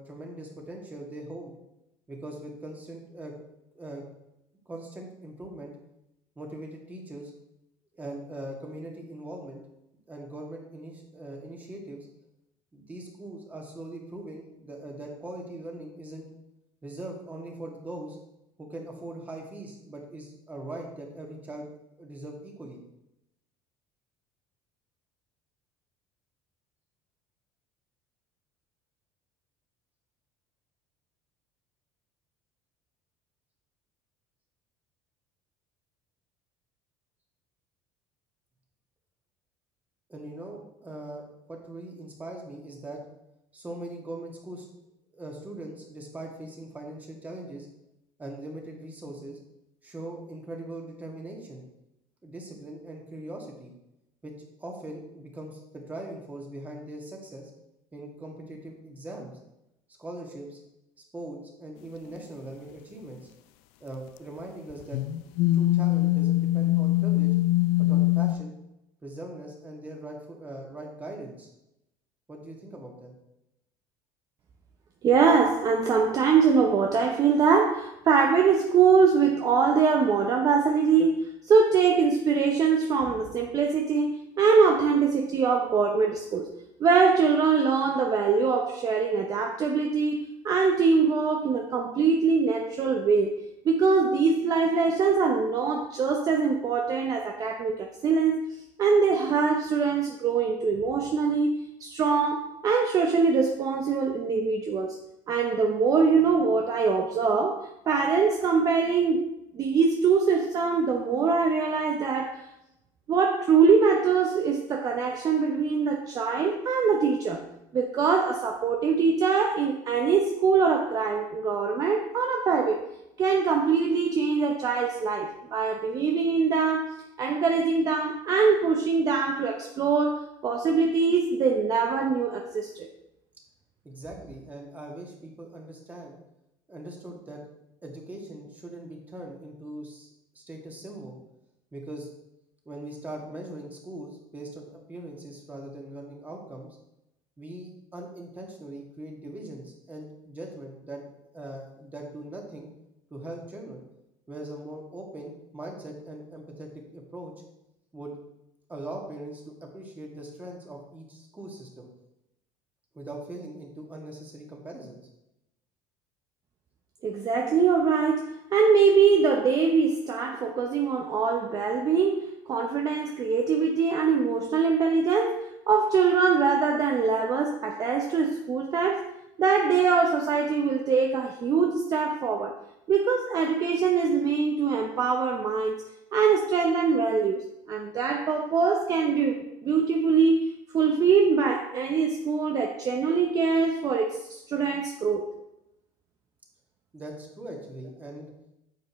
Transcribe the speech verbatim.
tremendous potential they hold, because with constant, uh, uh, constant improvement, motivated teachers, and uh, community involvement and government initi- uh, initiatives, these schools are slowly proving that, uh, that quality learning isn't reserved only for those who can afford high fees, but is a right that every child deserves equally. And you know, uh, what really inspires me is that so many government school st- uh, students, despite facing financial challenges and limited resources, show incredible determination, discipline, and curiosity, which often becomes the driving force behind their success in competitive exams, scholarships, sports, and even national level achievements, uh, reminding us that true talent doesn't depend on privilege but on passion, perseverance, and their rightful, uh, right guidance. What do you think about that? Yes, and sometimes you know what I feel that private schools with all their modern facility so take inspirations from the simplicity and authenticity of government schools, where children learn the value of sharing adaptability and teamwork in a completely natural way. Because these life lessons are not just as important as academic excellence, and they help students grow into emotionally strong and socially responsible individuals. And the more you know what I observe, parents comparing these two systems, the more I realize that what truly matters is the connection between the child and the teacher. Because a supportive teacher in any school or a pri- government or a private can completely change a child's life by believing in them, encouraging them, and pushing them to explore possibilities they never knew existed. Exactly, and I wish people understand understood that education shouldn't be turned into s- status symbol, because when we start measuring schools based on appearances rather than learning outcomes, we unintentionally create divisions and judgment that uh, that do nothing to help children, whereas a more open mindset and empathetic approach would allow parents to appreciate the strengths of each school system without falling into unnecessary comparisons. Exactly, you're right. And maybe the day we start focusing on all well being, confidence, creativity, and emotional intelligence of children rather than levels attached to school types, that day our society will take a huge step forward. Because education is meant to empower minds and strengthen values, and that purpose can be beautifully fulfilled by any school that genuinely cares for its students' growth. That's true, actually, and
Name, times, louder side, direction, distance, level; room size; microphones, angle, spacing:
voice 1, 0.0-1.5 2.1-3.3 3.8-4.0 4.7-5.7 6.4-7.3 8.0-9.6 10.1-12.1 12.7-16.3 16.8-18.2 18.6-21.7 22.0-22.8 40.1-43.0 43.5-44.6 45.1-47.7 48.2-49.4 49.8-51.6 52.2-53.7 54.2-54.3 54.6-57.5 57.9-59.3 60.0-60.6 61.1-63.2 63.8-65.0 65.5-67.3 67.9-68.5 69.0-71.5 72.3-73.1 133.8-136.2 136.7-137.4 137.8-140.1 140.3-141.2 141.7-142.1 142.7-146.7 147.4-152.7 153.1-153.8 154.3-157.3 157.9-158.1 158.7-161.9 162.9-165.0 196.9-198.3, right 1 dB, 15° right, 2.1 m, -41 dB
sound 1, 64.7-68.3, left 16 dB, 80° left, 0.4 m, -23 dB
voice 2, 75.0-86.5 86.8-93.3 93.6-98.4 98.8-105.0 105.3-109.3 109.5-112.5 113.1-117.5 117.7-122.8 123.2-132.9 167.0-179.1 179.4-182.6 182.9-185.8 186.1-195.3, right 5 dB, 40° right, 0.8 m, -23 dB
9.3 x 7.0 x 3.1 m
cardioid pair, 115°, 9 cm